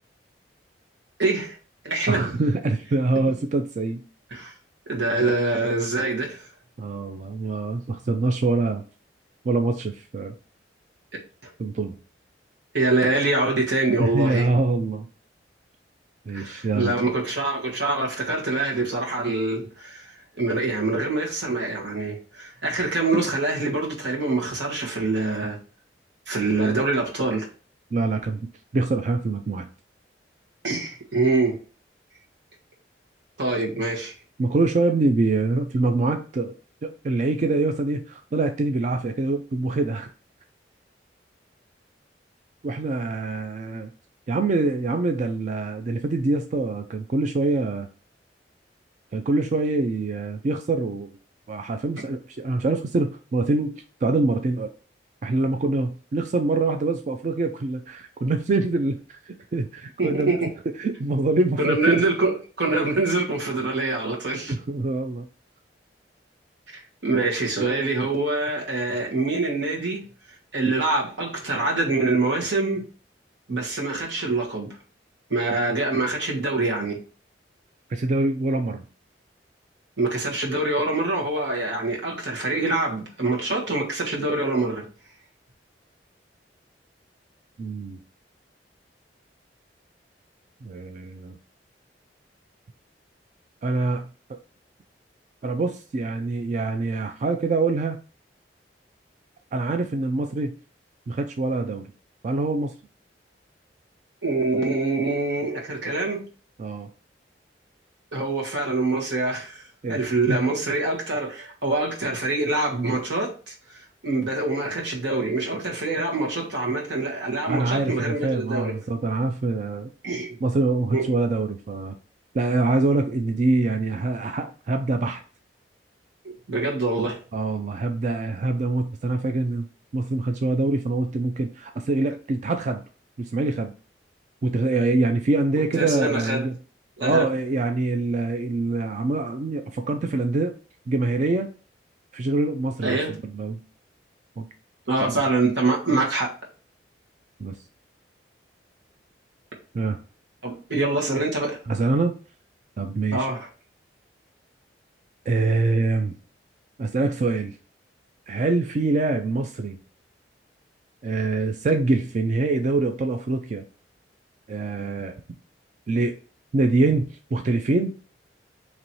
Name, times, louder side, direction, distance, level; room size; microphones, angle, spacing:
voice 1, 1.2-1.6 1.8-2.3 4.3-4.5 4.9-6.5 11.4-11.5 12.7-14.5 16.3-25.6 26.3-27.5 30.6-31.6 33.4-34.1 60.0-60.5 61.6-64.5 66.7-70.0 70.5-72.8 73.5-74.8 75.3-77.0 80.0-84.8 104.2-106.2 108.1-118.7 120.0-120.4 120.9-121.0 126.5-127.2 135.7-136.5 137.0-137.3 142.8-143.1 144.9-146.3 150.4-151.6 153.1-153.5, right 2 dB, 85° right, 1.4 m, -25 dB
voice 2, 2.1-4.0 6.8-8.8 9.4-10.3 11.6-11.9 14.0-15.1 16.3-16.9 27.9-28.4 28.7-29.7 34.4-36.5 36.8-40.1 42.6-43.9 44.3-47.9 49.1-51.1 51.5-54.7 55.2-60.4 60.8-62.0 64.5-65.3 77.9-78.8 87.6-88.0 90.6-91.3 93.6-94.1 95.4-98.0 99.5-100.5 101.1-101.8 102.2-102.7 106.6-106.9 109.8-110.0 110.3-110.4 117.5-119.9 120.4-121.9 122.3-125.2 127.3-129.7 129.9-132.8 133.2-133.7 134.4-136.6 137.0-140.5 140.9-141.5 142.1-143.0 143.3-143.6 144.4-144.5 145.0-145.1 147.4-147.6 149.7-150.0 151.7-152.2 152.8-153.3 155.3-156.1 156.8-157.6 158.3-159.8 161.0-163.6 164.5-165.2 165.9-166.2 166.5-167.9, right 3 dB, 45° right, 0.3 m, -24 dB
4.1 x 3.0 x 3.0 m
head